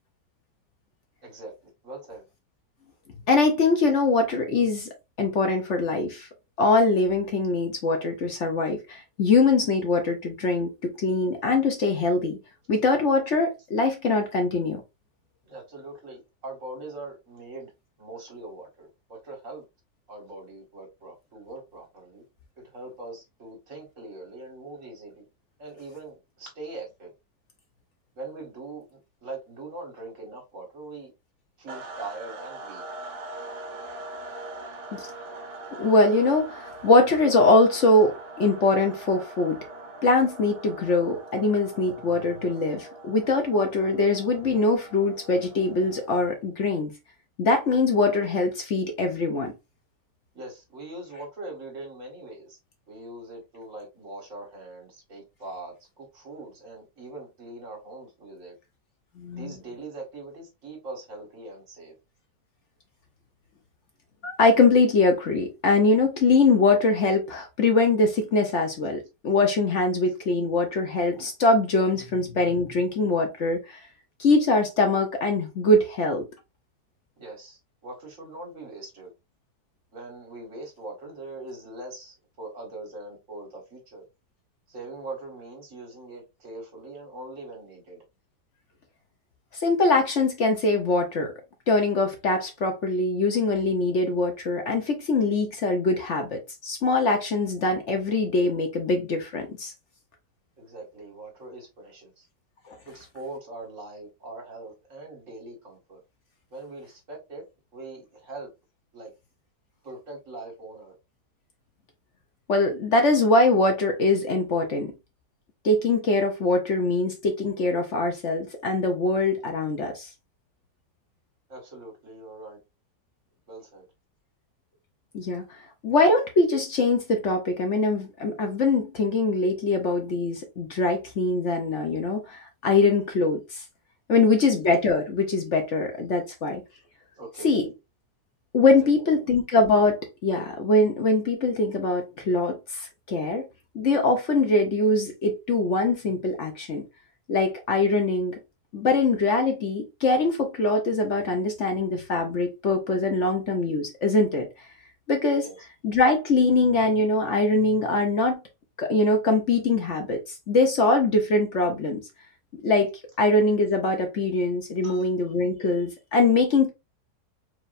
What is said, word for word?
Exactly. Well said. And I think, you know, water is important for life. All living thing needs water to survive. Humans need water to drink, to clean, and to stay healthy. Without water, life cannot continue. Absolutely. Our bodies are made mostly of water. Water helps our body work pro- to work properly. It helps us to think clearly and move easily and even stay active. When we do like do not drink enough water, we feel tired and weak. Well, you know, water is also important for food. Plants need to grow, animals need water to live. Without water, there would be no fruits, vegetables, or grains. That means water helps feed everyone. Yes, we use water every day in many ways. We use it to like wash our hands, take baths, cook foods, and even clean our homes with it. These daily activities keep us healthy and safe. I completely agree. And you know, clean water help prevent the sickness as well. Washing hands with clean water helps stop germs from spreading. Drinking water keeps our stomach and good health. Yes, water should not be wasted. When we waste water, there is less for others and for the future. Saving water means using it carefully and only when needed. Simple actions can save water. Turning off taps properly, using only needed water, and fixing leaks are good habits. Small actions done every day make a big difference. Exactly, water is precious. It supports our life, our health, and daily comfort. When we respect it, we help like protect life on earth. Well, that is why water is important. Taking care of water means taking care of ourselves and the world around us. Absolutely, you're right. Well said. Yeah. Why don't we just change the topic? I mean, I've, I'm- I've been thinking lately about these dry cleans and, uh, you know, iron clothes. I mean, which is better? Which is better? That's why. Okay, See, when continue. people think about, yeah, when, when people think about clothes care, they often reduce it to one simple action, like ironing. But in reality, caring for cloth is about understanding the fabric, purpose, and long term use, isn't it? Because Yes, dry cleaning and you know ironing are not you know competing habits. They solve different problems. Like ironing is about appearance, removing the wrinkles, and making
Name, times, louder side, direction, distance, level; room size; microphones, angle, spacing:
voice 1, 1.8-2.2 15.5-17.7 18.0-19.6 20.1-22.2 22.7-25.2 25.6-27.1 28.2-31.1 31.6-32.8 50.3-52.6 52.9-58.6 59.3-61.9 77.2-79.1 79.9-84.0 84.7-88.0 100.6-102.3 102.9-106.0 106.5-107.4 107.7-108.5 108.9-109.1 109.8-110.9 121.5-122.6 123.5-123.8 134.1-134.5 137.2-137.6 139.0-139.1 155.4-155.6 164.8-165.1, right 2 dB, 45° right, 2.1 m, -41 dB
voice 2, 3.3-4.9 5.2-6.3 6.6-12.4 12.7-14.8 34.9-35.1 35.8-39.6 40.0-46.9 47.4-49.5 59.2-59.5 64.2-73.8 74.2-76.3 89.5-91.3 91.7-99.7 102.7-102.8 112.5-114.9 115.6-120.1 125.1-125.4 125.8-133.6 134.1-136.6 137.4-137.7 138.5-143.4 143.7-146.8 147.3-148.4 148.7-154.5 155.1-155.5 155.8-158.4 158.8-160.2 160.5-162.0 162.6-162.9 163.2-166.7, left 3 dB, 50° left, 1.0 m, -22 dB
sound 1, 31.7-46.4, right 2 dB, 70° right, 1.6 m, -42 dB
4.7 x 3.0 x 2.6 m
omnidirectional pair, 1.8 m